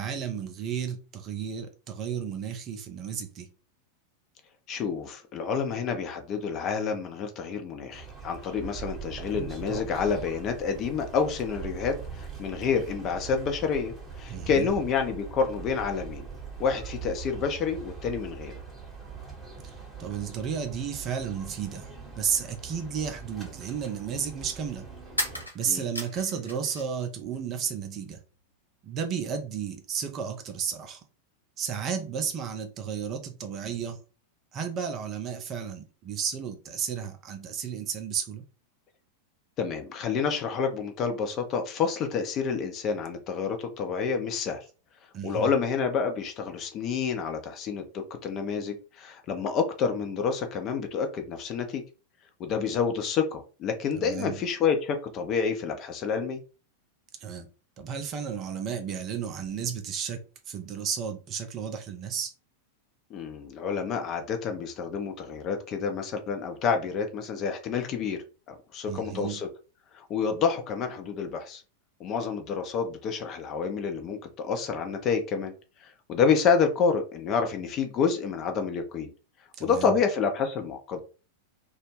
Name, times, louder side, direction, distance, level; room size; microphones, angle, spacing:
voice 1, 0.0-3.5 14.3-14.7 19.6-21.9 22.2-24.9 25.5-28.2 28.8-31.0 31.6-34.0 34.5-38.4 45.1-45.5 53.9-54.4 57.2-57.5 57.8-60.2 60.5-62.3 68.9-69.4 79.5-80.0, right 7 dB, 30° right, 0.5 m, -33 dB
voice 2, 4.7-16.3 16.6-18.5 25.6-25.9 39.6-44.6 45.2-51.8 52.4-56.4 63.1-68.2 68.5-69.5 69.9-71.6 72.0-75.5 75.8-79.1 79.6-81.0, left 6 dB, 35° left, 0.5 m, -28 dB
sound 1, 7.9-25.5, right 6 dB, 15° right, 1.0 m, -42 dB
Light Electronics Shaking, 25.1-27.0 27.3-28.2, equal, 90° right, 0.9 m, -36 dB
2.3 x 2.0 x 3.1 m
figure-of-eight pair, 90°, 0 cm